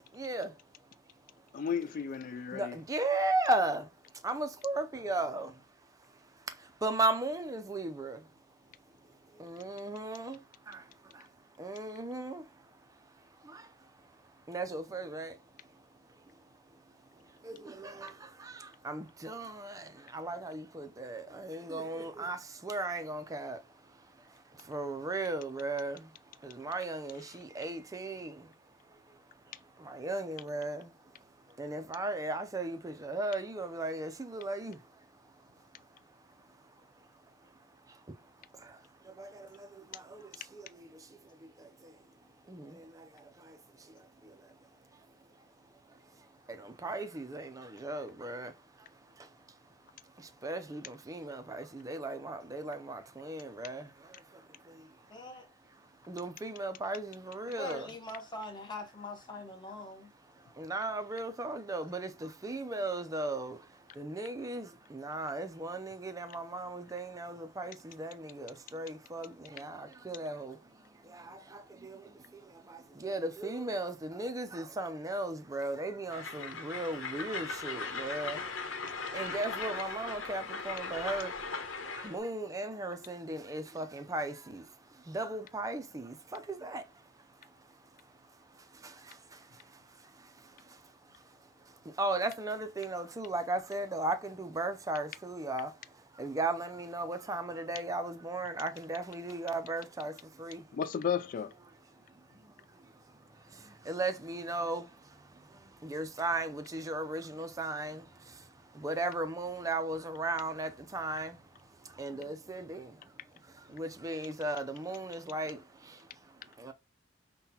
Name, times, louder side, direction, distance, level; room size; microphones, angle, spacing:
voice 1, 0.2-0.5 2.5-3.8 4.2-5.5 6.8-8.2 9.4-10.4 10.7-10.8 11.6-12.4 14.5-15.3 17.4-18.1 18.4-18.5 18.8-23.6 24.7-26.0 26.4-28.3 29.9-30.9 31.6-34.8 39.2-39.3 40.1-40.2 42.5-42.7 46.8-48.5 50.4-53.8 56.1-57.9 60.6-63.6 64.0-70.5 71.1-71.2 71.5-72.0 72.7-78.4 79.1-81.3 82.0-84.6 85.1-86.8 92.0-95.7 96.2-100.1 100.4-100.6 103.9-104.8 105.8-108.0 108.8-111.3 112.0-112.9 113.7-115.6 116.6-116.7, right 2 dB, 15° right, 0.5 m, -36 dB
voice 2, 1.5-2.8 100.7-101.5, left 7 dB, 45° left, 0.3 m, -33 dB
voice 3, 55.1-55.5 57.5-60.1, left 2 dB, 25° left, 0.9 m, -43 dB
Train, 76.1-82.2, left 4 dB, 85° left, 0.9 m, -39 dB
5.6 x 2.2 x 2.8 m
head